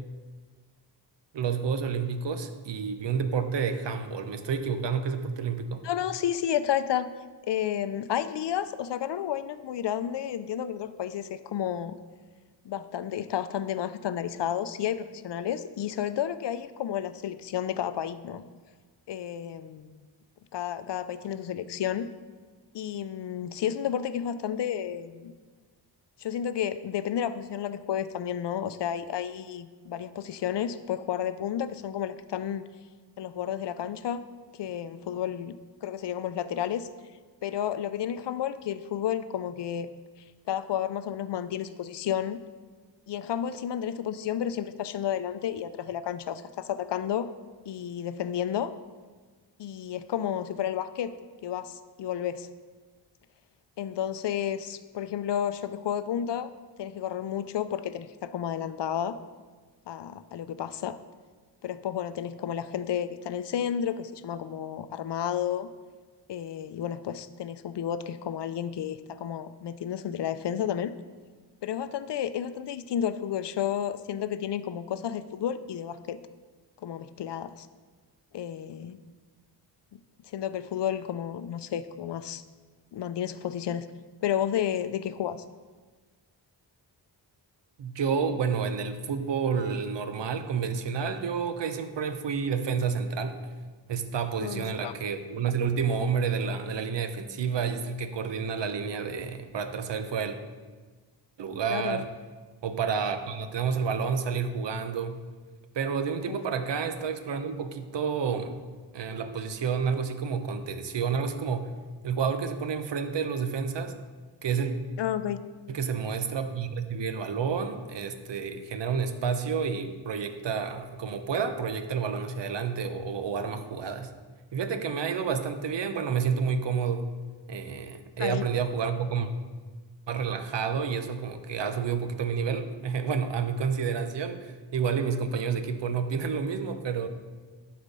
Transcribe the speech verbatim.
los Juegos Olímpicos y vi un deporte de handball. ¿Me estoy equivocando? ¿Qué es deporte olímpico? No, no, sí, sí, está, está. Eh, hay ligas, o sea, acá en Uruguay no es muy grande, entiendo que en otros países es como bastante, está bastante más estandarizado, sí hay profesionales, y sobre todo lo que hay es como la selección de cada país, ¿no? Eh, cada, cada país tiene su selección, y mm, sí es un deporte que es bastante, yo siento que depende de la posición en la que juegues también, ¿no? O sea, hay, hay varias posiciones. Puedes jugar de punta, que son como las que están en los bordes de la cancha, que en fútbol creo que serían como los laterales. Pero lo que tiene el handball, que el fútbol como que cada jugador más o menos mantiene su posición. Y en handball sí mantienes tu posición, pero siempre estás yendo adelante y atrás de la cancha. O sea, estás atacando y defendiendo. Y es como si fuera el básquet, que vas y volvés. Entonces, por ejemplo, yo que juego de punta, tenés que correr mucho porque tenés que estar como adelantada a, a lo que pasa. Pero después, bueno, tenés como la gente que está en el centro, que se llama como armado. Eh, y bueno, después tenés un pivot que es como alguien que está como metiéndose entre la defensa también. Pero es bastante, es bastante distinto al fútbol. Yo siento que tiene como cosas de fútbol y de básquet, como mezcladas. Eh, Siento que el fútbol, como, no sé, es como más, mantiene sus posiciones. Pero vos de, de qué jugás. Yo, bueno, en el fútbol normal, convencional, yo casi siempre fui defensa central. Esta posición en la Mm. que uno es el último hombre de la, de la línea defensiva y es el que coordina la línea de, para trazar el fuera del Claro. lugar o para cuando tenemos el balón salir jugando. Pero de un tiempo para acá he estado explorando un poquito eh, la posición, algo así como contención, algo así como el jugador que se pone enfrente de los defensas, que es el Ah, ok. que se muestra y recibe el balón, este, genera un espacio y proyecta como pueda, proyecta el balón hacia adelante o, o arma jugadas. Y fíjate que me ha ido bastante bien, bueno, me siento muy cómodo, eh, he Ahí. aprendido a jugar un poco más relajado y eso como que ha subido un poquito mi nivel, bueno, a mi consideración, igual y mis compañeros de equipo no opinan lo mismo, pero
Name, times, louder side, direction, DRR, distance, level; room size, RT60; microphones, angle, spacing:
voice 1, 1.3-5.8 87.8-93.4 93.9-100.4 101.4-102.1 102.6-105.2 105.7-108.6 108.9-111.7 112.0-114.0 114.4-114.7 115.7-124.1 124.5-127.1 127.5-129.3 130.1-137.1, right 6 dB, 70° right, 9 dB, 0.8 m, -30 dB
voice 2, 5.8-7.1 7.5-12.0 12.6-18.4 19.1-19.9 20.5-22.1 22.7-25.3 26.2-32.7 33.2-34.2 34.5-36.9 37.4-39.9 40.5-42.4 43.1-47.3 47.7-48.7 49.6-51.1 51.4-52.5 53.8-56.5 56.8-59.2 59.9-61.0 61.6-65.7 66.3-70.9 71.6-76.2 76.8-77.7 78.3-79.0 79.9-80.0 80.2-82.4 82.9-83.9 84.2-85.4 94.4-94.9 101.7-102.0 106.3-106.4 115.0-115.4 128.2-128.4, left 9 dB, 70° left, 12 dB, 0.5 m, -31 dB
11.5 x 4.4 x 5.4 m, 1.4 s
wide cardioid pair, 85°, 44 cm